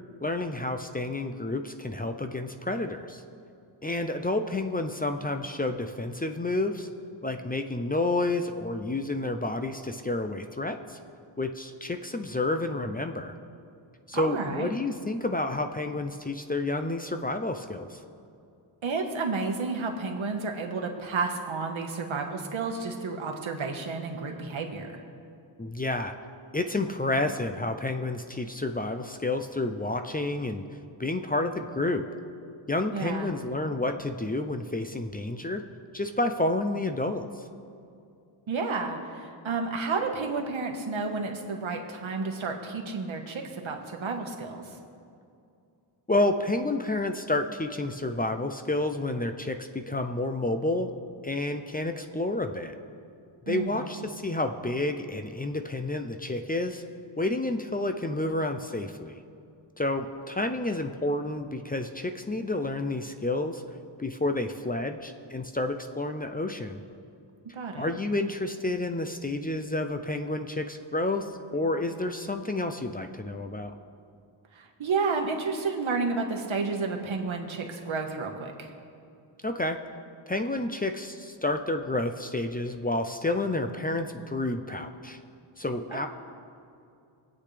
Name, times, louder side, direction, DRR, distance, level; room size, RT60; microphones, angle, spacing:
voice 1, 0.2-3.2 3.8-6.9 7.2-11.0 11.4-13.4 14.1-18.0 25.6-26.1 26.5-30.7 31.0-32.0 32.7-35.6 35.9-37.4 46.1-50.9 51.2-52.8 53.5-56.8 57.2-59.2 59.8-63.6 64.0-66.8 67.8-73.7 79.4-79.8 80.3-85.2 85.6-86.1, left 2 dB, 20° left, 6 dB, 0.5 m, -30 dB
voice 2, 14.1-14.7 18.8-25.0 32.9-33.4 38.5-44.8 53.5-53.8 67.5-68.0 74.5-78.7 85.9-86.1, right 4 dB, 85° right, 2 dB, 1.5 m, -31 dB
24.0 x 8.6 x 3.4 m, 2.5 s
wide cardioid pair, 150°, 46 cm